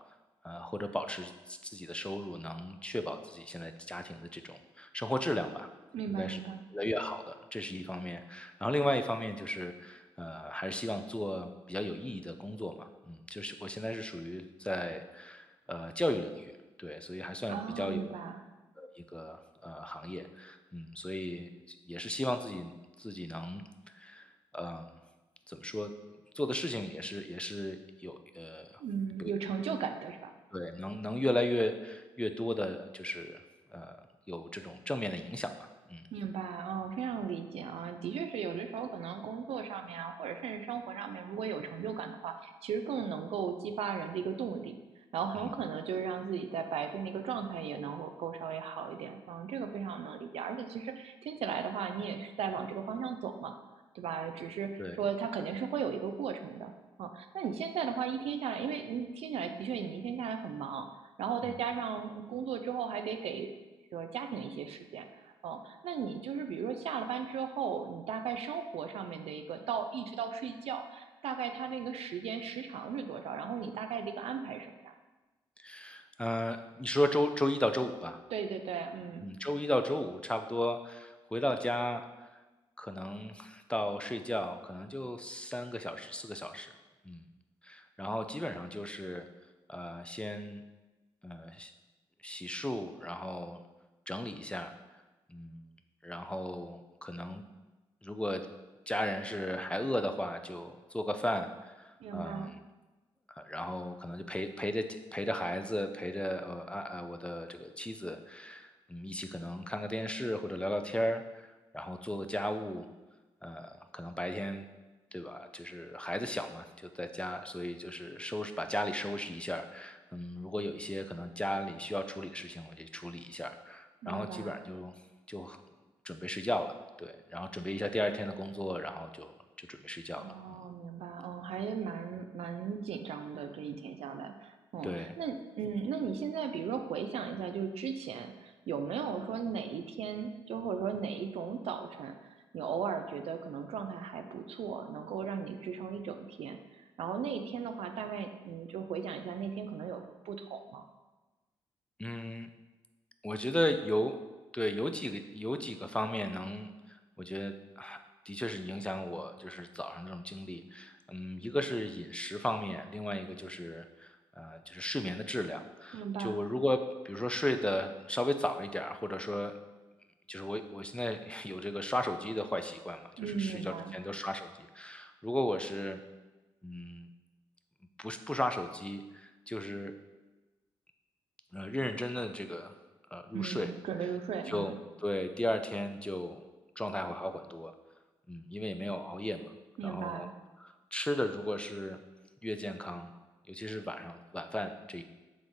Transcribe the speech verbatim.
呃，或者保持自己的收入，能确保自己现在家庭的这种生活质量吧，应该是越来越好的，这是一方面。然后另外一方面就是，呃，还是希望做比较有意义的工作嘛，嗯，就是我现在是属于在呃教育领域，对，所以还算比较有一个呃行业，嗯，所以也是希望自己自己能，呃，怎么说，做的事情也是也是有呃，嗯，有成就感的是吧？对，能能越来越越多的，就是呃有这种正面的影响吧，嗯明白啊，非常理解啊。的确是有的时候可能工作上面啊，或者甚至生活上面，如果有成就感的话，其实更能够激发人的一个动力，然后很有可能就是让自己在白天的一个状态也能够够稍微好一点。嗯，这个非常能理解。而且其实听起来的话，你也是在往这个方向走嘛，对吧？只是对，说它肯定是会有一个过程的。嗯，那你现在的话一天下来，因为你听起来的确你一天下来很忙，然后再嗯加上工作之后还得给这个家庭一些时间。哦，那你就是比如说下了班之后，你大概生活上面的一个到一直到睡觉，大概它那个时间时长是多少？然后你大概的一个安排是什么样？呃，你说周周一到周五吧，对对对，嗯，嗯，周一到周五差不多回到家，可能到睡觉可能就三个小时、四个小时，嗯，然后基本上就是呃先呃洗洗漱，然后整理一下，嗯，然后可能如果家人是还饿的话，就做个饭，明白，嗯，呃，然后可能就陪陪着陪着孩子，陪着呃啊呃我的这个妻子，嗯，一起可能看个电视或者聊聊天儿，然后做个家务，呃，可能白天对吧，就是孩子小嘛，就在家，所以就是收拾把家里收拾一下儿，嗯，如果有一些可能家里需要处理的事情，我就处理一下儿，然后基本明白。上就就准备睡觉了，对，然后准备一下第二天的工作，然后就就准备睡觉了，嗯，哦，明白，哦，还蛮蛮紧张的，这一天下来。哦，对。那嗯，那你现在比如说回想一下，就是之前有没有说哪一天，就或者说哪一种早晨，你偶尔觉得可能状态还不错，能够让你支撑一整天，然后那一天的话，大概嗯，就回想一下那天可能有什么不同吗？嗯，我觉得有，对，有几个有几个方面能，我觉得啊的确是影响我就是早上这种经历。嗯，一个是饮食方面，另外一个就是呃就是睡眠的质量。明白，就我如果比如说睡得稍微早一点儿，或者说就是我我现在有这个刷手机的坏习惯嘛，就是嗯，睡明白，觉之前都刷手机。如果我是嗯不是不刷手机，就是呃，认认真的这个呃入睡，嗯，准备入睡，嗯，就对，第二天就状态会好很多。嗯，因为也没有熬夜嘛，然明白，后吃的如果是越健康，尤其是晚上晚饭这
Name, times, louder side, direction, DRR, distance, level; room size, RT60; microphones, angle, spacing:
voice 1, 0.4-5.7 6.2-6.4 6.7-16.5 16.8-18.1 18.8-22.7 23.0-23.6 23.9-24.3 24.5-24.9 25.5-25.9 26.3-28.8 29.2-29.3 30.5-33.4 33.7-34.0 34.3-36.1 45.4-45.5 54.8-55.0 61.4-61.6 75.6-78.2 79.2-82.3 82.8-86.7 87.0-87.2 87.6-89.3 89.7-90.6 91.2-91.7 92.2-93.6 94.1-94.7 95.3-95.7 96.0-97.4 98.0-98.5 98.9-102.6 103.3-112.9 113.4-114.7 115.1-124.9 125.3-125.6 126.0-129.3 129.6-130.6 134.8-135.1 152.0-152.5 153.2-154.1 154.5-158.0 158.3-169.5 170.3-176.0 176.6-177.1 178.0-179.9 181.5-182.7 183.1-183.7 184.5-184.7 185.0-186.4 186.8-187.7 188.3-189.5 189.8-190.3 190.6-192.0 192.4-193.1 193.5-195.0, left 1 dB, 10° left, 7 dB, 0.3 m, -36 dB
voice 2, 5.9-6.6 17.5-18.4 28.8-30.3 36.1-44.8 45.1-53.5 53.9-56.7 57.0-60.9 61.2-63.5 63.9-74.9 78.3-79.3 102.0-102.5 124.0-124.6 130.2-142.2 142.5-150.8 165.9-166.4 173.2-174.0 183.3-184.8 189.8-190.3, right 7 dB, 60° right, 7 dB, 0.4 m, -37 dB
3.7 x 2.5 x 4.6 m, 1.2 s
hypercardioid pair, 40°, 12 cm